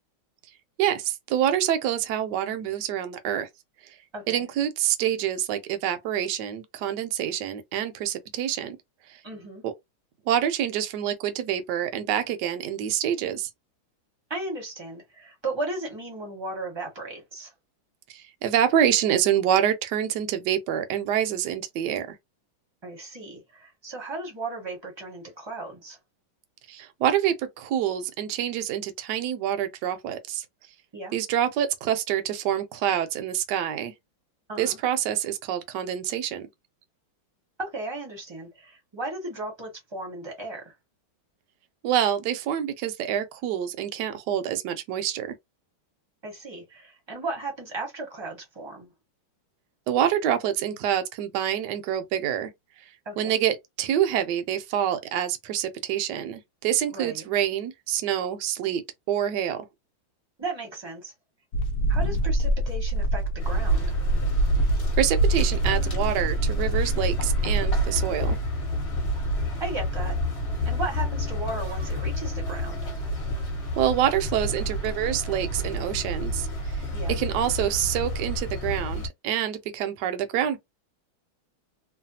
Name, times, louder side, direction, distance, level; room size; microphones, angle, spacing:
voice 1, 0.8-3.5 4.3-8.8 9.1-9.2 9.6-9.7 10.3-13.5 18.1-22.2 26.7-30.4 31.1-33.9 34.6-36.5 41.8-45.3 49.9-52.5 53.2-58.8 59.1-59.7 65.0-68.4 73.8-76.5 77.1-80.6, right 10 dB, 70° right, 1.1 m, -26 dB
voice 2, 4.1-4.5 9.2-9.6 14.3-17.5 22.8-26.0 30.9-31.1 34.5-34.8 37.6-40.7 46.2-48.9 53.0-53.4 56.9-57.2 60.4-61.1 61.9-64.0 69.6-70.1 70.6-72.8 76.9-77.2, right 2 dB, 20° right, 0.7 m, -35 dB
sound 1, 61.5-68.0, right 1 dB, 70° left, 0.9 m, -25 dB
sound 2, 63.4-79.1, left 1 dB, 40° left, 1.2 m, -29 dB
3.2 x 2.2 x 2.7 m
omnidirectional pair, 2.2 m